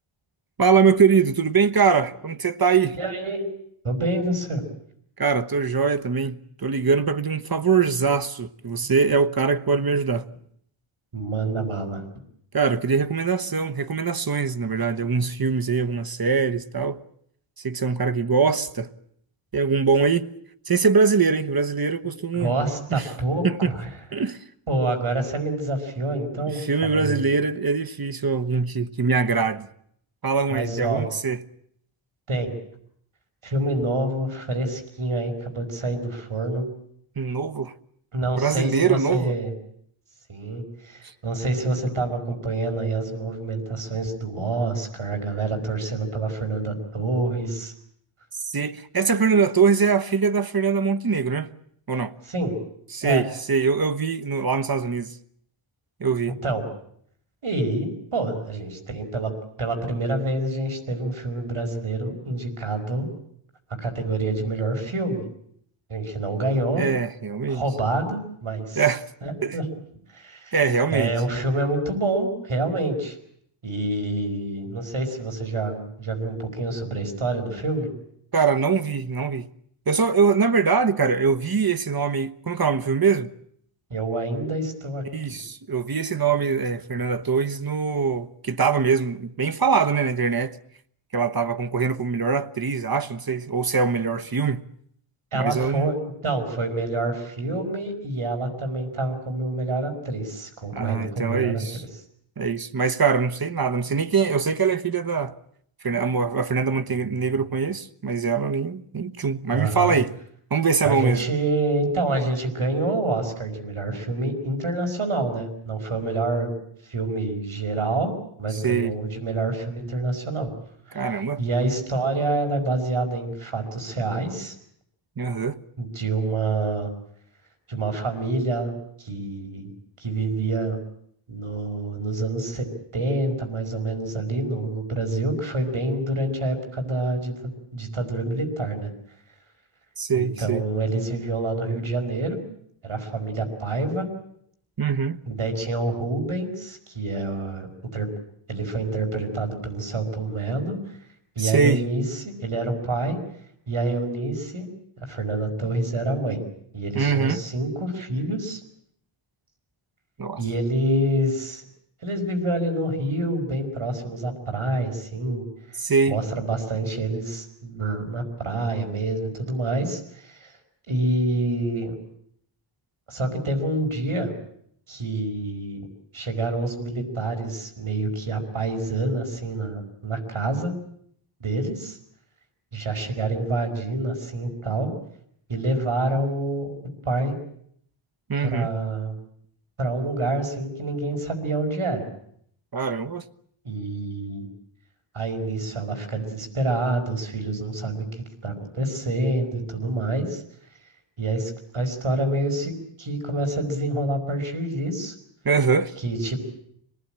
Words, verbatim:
Fala, meu querido, tudo bem, cara? Como que você tá E aí? aí? Tô bem, você? Cara, tô joia também. Tô ligando pra pedir um favorzaço, que você é o cara que pode me ajudar. Manda bala. Cara, eu queria recomendação, recomendações, na verdade, alguns filmes aí, algumas séries e tal. Sei que você é um cara que gosta. Tem algum bom aí? Sem ser brasileiro, hein? Brasileiro eu costumo. Gosta pouco? Pô, agora você me desafiou, então, Filme cara. brasileiro é difícil algum que, que me agrade. Fala um aí, Mas, tem algum que ó, você. tem filme novo, fresquinho aí, acabou de sair do forno. Novo? Não sei se Brasileiro novo? você. Sim. Não sei se você estava acompanhando aí as movimentações do Oscar, a galera torcendo pela Fernanda Torres. Se... Essa Fernanda Torres é a filha da Fernanda Montenegro, né? Ou não? Sim, Sei, é. sei. Eu, eu vi no- lá nos Estados Unidos. Eu vi. Então. E, pô, a gente tem, pela, pela primeira vez, a gente teve um filme brasileiro indicado à categoria de melhor filme. A gente não É, ganhou, realmente. roubado, mas, né? É, é, É, o realmente. filme é muito bom, realmente. E não sei se você já, já viu um pouquinho sobre a história do filme. Cara, não vi, não vi. Eu só, eu, na verdade, cara, eu vi esse nome. Como que é o nome do filme mesmo? Eu ainda estou aqui. Isso. Eu vi esse nome, é, Fernanda Torres, no. Que tava mesmo, bem falado, né, na internet. Que ela tava concorrendo como melhor atriz, acho, não sei. Ou se é o melhor filme. Ela Mas eu. foi, então, foi melhor filme e ela também estava como melhor atriz, Ah, concorrendo como então é melhor isso. atriz. É isso. Mas, cara, eu não sei nada. Não sei nem quem. Eu sei que ela é filha da. Fernan- A Fernanda Montenegro eu conheço, mas ela nem, nem tchum. Mas me fala Aham. aí. Vamos ver se é A bom gente, mesmo. então, a gente ganhou o Oscar de melhor filme internacional, né? Não foi o melhor filme geral, mas ganhou o Sei. de melhor filme internacional. Caramba. E a história ela é baseada em fatos reais Aham. de uma de uma família que, que vivia no, nos anos setenta mais ou menos ali no, no Brasil, que foi bem durante a época da dita- ditadura militar, né? Sei, sei. Então, eles viviam lá no Rio de Janeiro, era a família Paiva. Uhum. Daí tinha o Rubens, que é, o inter- ele foi interpretado pelo Selton Mello, e a Sei. Eunice, ele era o pai, e a Eunice, a Fernanda Torres, era a mãe. E eles tinham Uhum. cinco filhos, e Nossa. eles, eles viviam ali no Rio, bem próximos à praia, assim, Sei. mostra bastante eles na, na praia mesmo e tudo mais. E só que teve um dia que chegaram os militares meio que à paisana, assim, na, na casa deles, já chegaram invadindo, assim, e tal, e levaram o, o pai Uhum. para para um lugar, assim, que ninguém sabia onde era. Caramba. E aí, nisso, ela fica desesperada, os filhos não sabem o que que tá acontecendo e tudo mais. E a, his- a história meio se- que começa a desenrolar a partir disso. Aham. Que, tipo,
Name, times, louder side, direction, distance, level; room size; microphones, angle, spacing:
voice 1, 0.6-3.0 5.2-10.3 12.5-17.0 17.6-18.9 19.5-20.3 20.7-22.5 22.9-23.1 23.4-23.7 24.1-24.4 26.5-29.7 30.2-31.4 37.2-37.7 38.4-39.3 48.4-51.5 51.9-52.1 52.9-55.2 56.0-56.3 66.8-67.6 68.8-69.0 69.4-69.6 70.5-71.1 78.3-79.5 79.9-83.3 85.1-90.5 91.1-94.6 95.3-95.9 100.7-101.8 102.4-105.3 105.8-110.2 110.5-111.3 118.5-118.9 120.9-121.4 125.2-125.6 140.0-140.6 144.8-145.2 151.4-151.8 156.9-157.4 160.2-160.4 165.8-166.2 188.3-188.7 192.7-193.2 205.4-205.9, right 5 dB, 45° right, 1.2 m, -22 dB
voice 2, 3.0-3.5 3.8-4.6 11.1-12.0 22.3-23.9 24.7-27.2 30.5-31.1 32.3-32.6 33.4-36.7 38.1-39.5 40.3-47.7 52.3-52.6 53.0-53.3 56.3-56.6 57.4-59.3 59.6-63.1 63.8-65.2 65.9-66.9 67.5-68.9 69.2-69.7 70.1-70.6 70.9-73.2 73.6-77.9 83.9-85.0 95.3-96.0 96.2-101.6 109.5-110.0 110.8-116.5 116.9-118.1 118.4-120.5 120.9-121.1 121.4-124.5 125.8-126.9 127.7-129.7 130.0-130.8 131.3-132.7 132.9-138.9 140.1-142.4 142.8-144.1 145.3-147.7 147.9-148.1 148.5-150.8 151.4-153.2 153.7-154.7 155.0-156.4 156.7-158.6 160.4-161.6 162.0-165.8 166.1-170.5 170.9-171.9 173.1-174.3 174.9-175.9 176.1-180.7 181.4-182.0 182.7-184.9 185.5-186.8 187.0-187.4 188.4-189.2 189.8-192.1 193.6-194.5 195.1-200.4 201.2-202.7 203.0-205.2 206.0-206.4, right 2 dB, 75° right, 5.2 m, -27 dB
26.5 x 19.5 x 8.8 m
wide cardioid pair, 90°, 50 cm